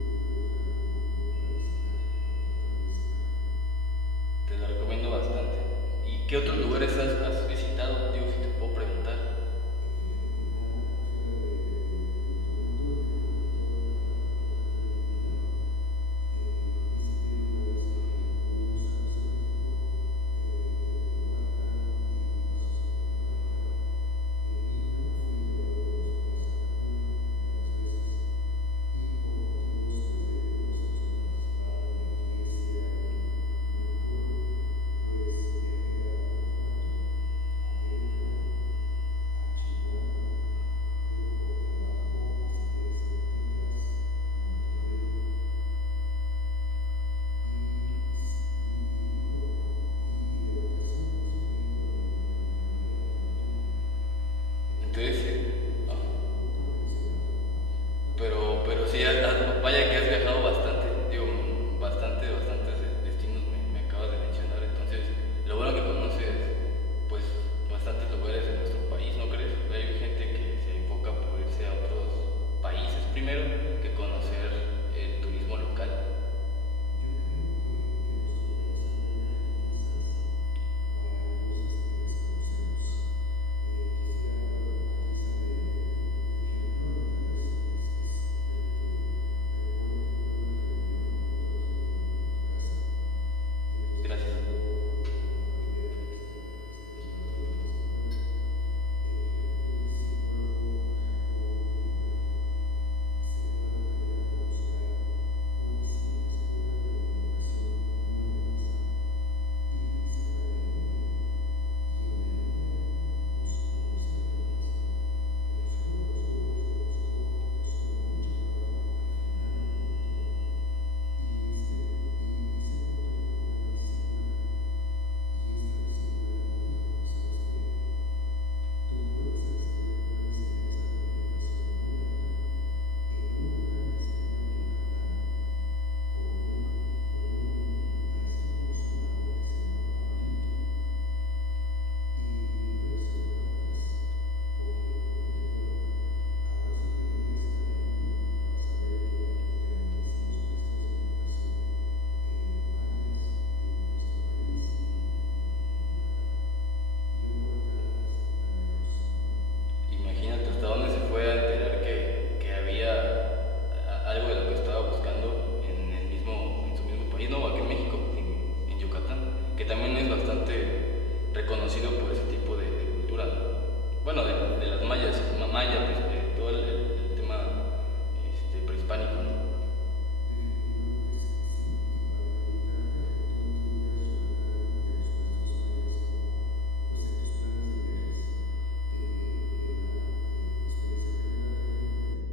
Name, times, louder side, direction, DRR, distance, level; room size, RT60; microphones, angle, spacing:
voice 1, 0.0-3.3 6.4-6.8 9.8-15.4 16.3-19.9 20.3-23.8 24.4-28.2 28.9-34.5 35.0-37.0 37.6-38.6 39.3-40.4 41.0-43.9 44.2-45.2 47.4-49.6 50.0-53.7 54.7-57.7 58.0-58.3 58.6-58.8 59.1-59.7 76.9-80.2 80.8-83.0 83.3-89.3 89.5-93.0 93.7-98.2 98.6-98.8 99.0-102.2 103.2-105.0 105.6-108.9 109.7-111.1 111.9-112.9 113.2-115.0 115.4-120.4 121.2-124.4 125.3-127.7 128.9-132.4 133.1-135.4 136.1-140.6 142.2-144.0 144.6-145.9 146.4-151.7 152.2-153.3 153.6-156.3 157.1-159.4 174.3-174.6 180.2-186.5 186.9-188.3 188.9-192.1, equal, 80° left, 1 dB, 1.6 m, -42 dB
voice 2, 4.9-5.2 6.3-7.1 7.8-8.2 9.1-9.2 55.0-55.1 58.2-59.4 59.6-60.7 61.1-61.3 61.8-62.4 63.9-64.1 64.9-65.0 65.5-65.7 66.2-66.3 68.2-68.4 69.7-69.9 71.6-72.0 72.6-72.9 73.2-73.5 74.0-74.5 160.0-160.4 160.6-162.0 162.4-163.0 163.9-164.4 164.7-165.3 166.3-166.4 167.1-167.8 169.1-169.2 169.7-170.7 171.5-172.1 172.6-172.7 173.1-173.3 174.1-174.3 174.6-175.1 175.4-175.8 176.4-176.6 177.3-177.5 178.9-179.1, left 2 dB, 10° left, -4 dB, 3.6 m, -26 dB
17.5 x 11.5 x 4.8 m, 2.8 s
figure-of-eight pair, 90°, 0 cm